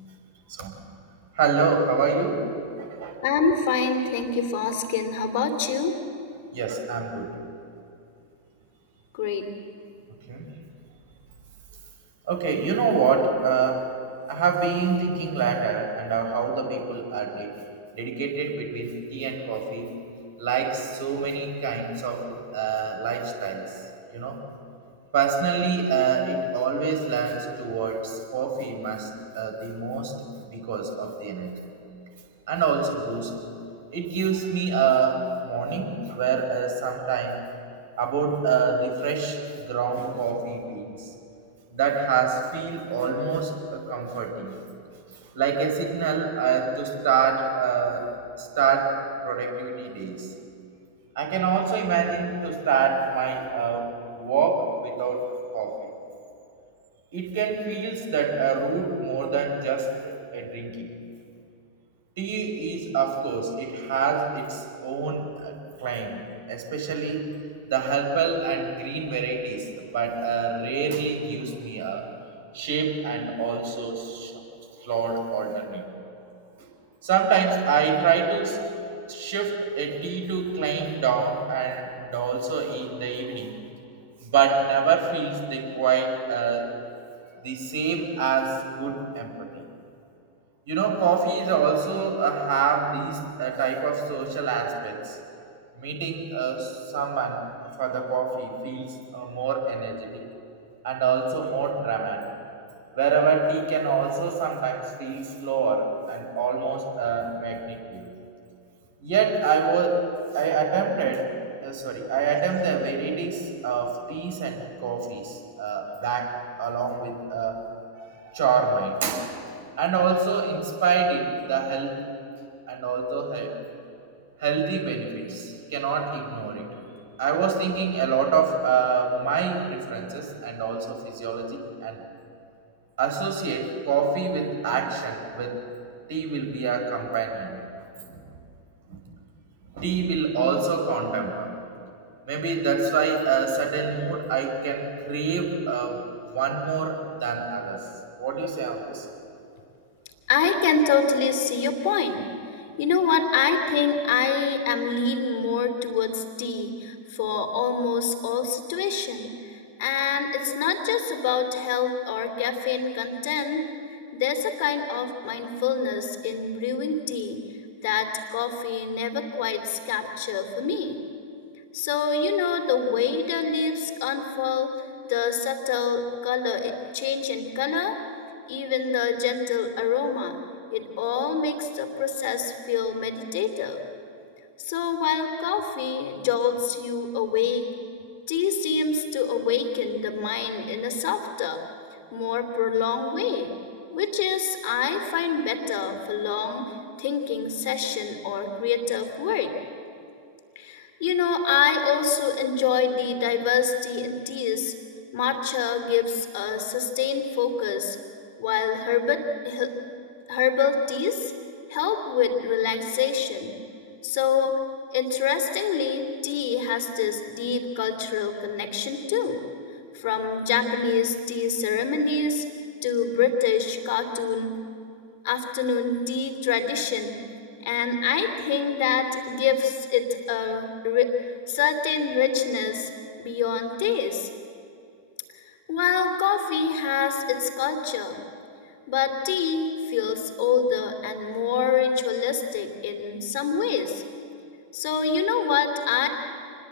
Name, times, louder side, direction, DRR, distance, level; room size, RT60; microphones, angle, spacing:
voice 1, 1.3-2.4 2.8-3.2 6.5-7.3 10.3-10.5 12.3-13.9 14.3-17.5 18.0-19.9 20.4-23.8 24.1-24.4 25.1-29.1 29.3-30.1 30.4-31.5 32.5-33.3 33.9-37.4 38.0-39.4 39.7-41.1 41.7-44.5 45.3-48.1 48.4-48.9 49.2-50.3 51.1-53.9 54.1-55.3 55.5-55.7 57.1-60.9 62.2-66.2 66.5-67.3 67.7-72.1 72.5-74.4 74.8-75.8 76.6-76.7 77.0-78.6 79.1-83.6 84.2-86.7 87.4-89.6 90.7-95.2 95.8-97.4 97.8-100.2 100.8-102.2 102.9-108.1 109.0-110.0 110.3-111.3 111.6-116.3 116.6-117.6 118.2-119.3 119.8-122.0 122.7-123.6 124.4-126.7 127.2-132.0 133.0-135.6 136.1-137.6 138.0-138.2 138.9-139.0 139.7-141.5 142.3-146.0 146.3-147.8 148.2-149.0, right 6 dB, 55° right, 4 dB, 5.1 m, -26 dB
voice 2, 3.2-6.0 9.1-9.5 150.3-163.6 164.1-167.4 167.8-171.0 171.7-174.7 175.0-178.0 178.5-180.4 180.7-183.8 184.6-187.7 188.3-191.6 192.1-193.5 193.9-199.5 200.5-204.7 205.1-208.0 208.4-209.7 210.3-211.3 211.7-213.6 214.0-214.6 214.9-219.4 219.9-222.4 222.8-224.5 225.2-227.2 227.6-232.9 233.2-234.3 235.7-238.2 238.9-244.0 244.7-246.1, left 7 dB, 50° left, 7 dB, 3.0 m, -25 dB
28.5 x 21.5 x 7.8 m, 2.5 s
figure-of-eight pair, 90°, 0 cm